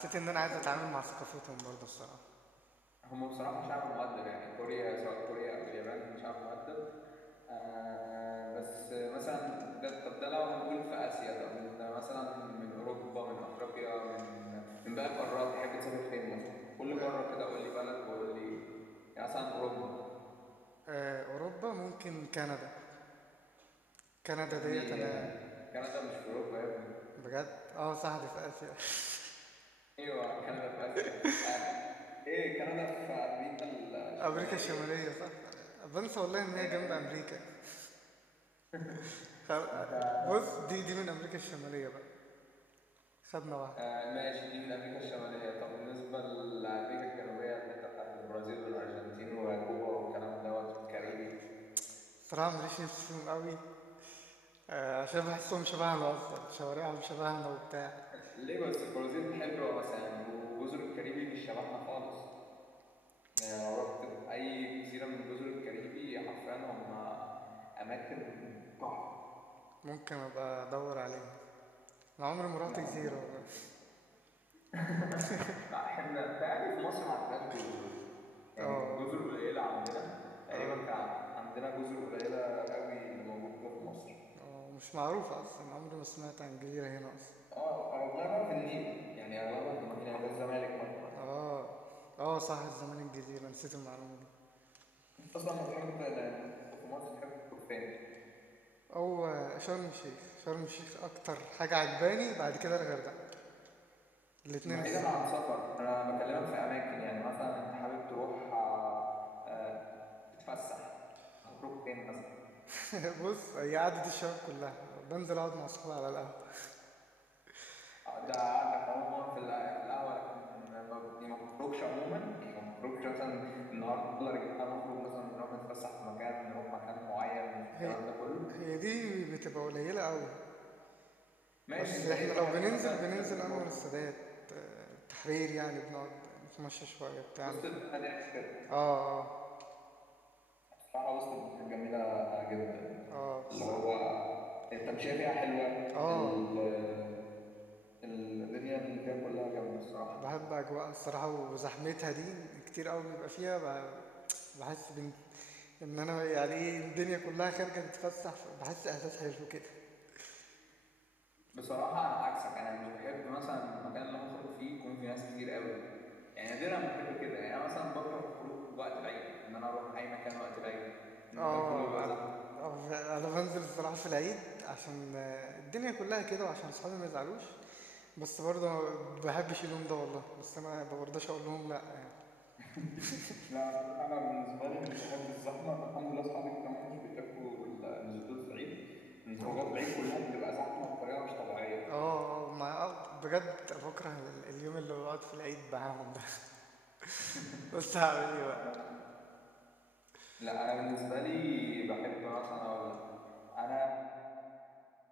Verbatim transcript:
حسيت ان انا عايز اتعامل مع ثقافتهم برضه الصراحه. هم بصراحه شعب مؤدب، يعني كوريا سواء كوريا او اليابان شعب مؤدب. آه بس مثلا ده طب ده لو هنقول في اسيا، طب انت مثلا من اوروبا من افريقيا من من باقي القارات تحب تسافر فين مثلا؟ كل قاره كده قول لي بلد وقول لي يعني مثلا اوروبا. آه اوروبا ممكن كندا. كندا ديت انا كندا مش في اوروبا يا ابني بجد. اه صح دي في اسيا. ايوه كندا في اسيا. ايه كندا في امريكا الشماليه. امريكا الشماليه صح. بنسى والله ان هي جنب امريكا. بص دي دي من امريكا الشماليه بقى. خدنا واحده. آه ماشي دي من امريكا الشماليه. طب بالنسبه لامريكا الجنوبيه الحته بتاعت البرازيل والارجنتين وكوبا والكلام دوت والكاريبي. صراحه ماليش نفسي فيهم قوي. آه عشان بحسهم شبهنا اصلا، شوارعهم شبهنا وبتاع. ليه بس؟ البرازيل حلوه مثلا وجزر الكاريبي مش شبهنا خالص. يعني لو رحت اي جزيره من جزر الكاريبي حرفيا هم اماكن تحفه. ممكن ابقى ادور عليهم. انا عمري ما رحت جزيره والله. احنا بتاعي في مصر ما عندناش جزر. يعني جزر قليله عندنا تقريبا. كان عندنا جزر قليله قوي اللي موجوده في مصر. مش معروفة أصلا، عمري ما سمعت عن جزيرة هنا أصلا. اه أغلبها في النيل، يعني أغلبها في المدينة زي الزمالك مثلا. اه اه صح الزمالك جزيرة، نسيت المعلومة دي. أصلا لما تحب في مصر تحب تروح فين؟ أو شرم الشيخ، شرم الشيخ أكتر حاجة عجباني، بعد كده الغردقة. الاتنين بعيدا عن سفر، أنا بكلمك في أماكن، يعني مثلا أنت حابب تروح تتفسح، هتروح فين مثلا؟ بص هي قعدة الشباب كلها، بنزل اقعد مع صحابي على القهوة. ده عندك عموما في القهوة ما بخرجش عموما، ما بخرجش مثلا النهارده يلا نخرج مثلا نروح نتفسح في مكان، نروح مكان معين الكلام ده كله. هي دي بتبقى قليلة قوي. ماشي بس احنا لو بننزل بننزل انور السادات التحرير، يعني بنقعد نتمشى شوية بتاع. وسط البلد كده. اه اه بصراحة وسط البلد جميلة جدا. اه اللي هو انت مش شايف فيها حلوة. اه الدنيا اللي فيها كلها جامدة الصراحة. بحب أجواء الصراحة وزحمتها دي كتير قوي بيبقى فيها. بحس بن... إن أنا يعني إيه الدنيا كلها خارجة تتفسح، بحس إحساس حلو كده. بصراحة أنا عكسك، أنا مش بحب مثلا المكان اللي أنا بخرج فيه يكون فيه ناس كتير قوي. يعني نادرا ما بحب كده، يعني أنا مثلا بكره الخروج وقت العيد، إن أنا أروح أي مكان وقت العيد. اه أنا بنزل الصراحة في العيد عشان الدنيا كلها كده وعشان أصحابي ما يزعلوش. بس برضه ما بحبش اليوم ده والله، بس انا ما برضاش اقول لهم لا يعني. لا انا بالنسبه لي مش بحب الزحمه، الحمد لله اصحابي كمان مش بيحبوا النزولات في العيد، الخروجات العيد كلها بتبقى زحمه بطريقه مش طبيعيه. اه ما بجد بكره اليوم اللي بقعد في العيد معاهم ده. بس هعمل ايه بقى؟ لا انا بالنسبه لي بحب مثلا اقول انا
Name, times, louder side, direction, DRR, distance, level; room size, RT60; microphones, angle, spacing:
voice 1, 0.0-2.2 14.8-14.9 16.9-17.3 20.9-22.7 24.2-25.3 25.8-26.0 27.2-29.3 30.9-31.7 34.2-37.9 38.9-39.9 40.2-42.0 43.2-43.7 51.0-51.3 52.2-53.6 54.0-54.3 54.7-58.4 63.4-63.5 69.8-71.3 72.2-73.7 75.2-75.5 77.5-77.8 78.6-79.1 80.5-80.8 84.4-87.3 91.1-91.7 92.2-94.3 95.2-95.3 98.9-103.1 104.4-105.3 111.4-111.5 112.7-116.7 117.5-118.0 127.7-128.0 128.5-130.3 131.8-134.1 134.5-137.7 138.7-139.3 143.1-143.9 145.9-146.4 150.2-154.0 154.5-159.7 160.2-160.5 166.4-166.6 170.3-170.4 171.4-172.2 172.6-182.1 183.0-183.5 184.9-185.3 189.4-190.1 191.9-196.4 197.0-197.5 197.7-198.6 200.1-200.5, right 4 dB, 35° right, 7 dB, 0.8 m, -40 dB
voice 2, 3.0-6.8 7.1-7.2 7.5-16.4 16.8-18.6 19.2-19.9 24.5-25.3 25.7-26.9 30.0-31.1 31.4-31.6 32.3-34.8 36.6-37.0 38.7-39.4 39.9-40.4 43.8-51.3 58.1-62.2 63.4-67.3 67.8-69.2 72.7-73.1 74.7-77.9 78.6-80.1 80.5-84.0 87.6-91.1 95.3-97.9 104.6-109.1 109.4-109.8 110.3-110.9 111.4-112.2 117.8-128.4 131.7-133.7 137.4-138.5 140.9-142.9 143.5-144.3 144.7-147.1 148.0-150.2 160.6-160.7 161.5-165.8 166.4-170.9 171.3-172.2 182.6-191.8 197.2-197.5 198.6-198.8 200.4-203.0 203.5-203.9, left 1 dB, 25° left, -2 dB, 3.3 m, -40 dB
12.5 x 11.0 x 9.5 m, 2.7 s
cardioid pair, 110°, 6 cm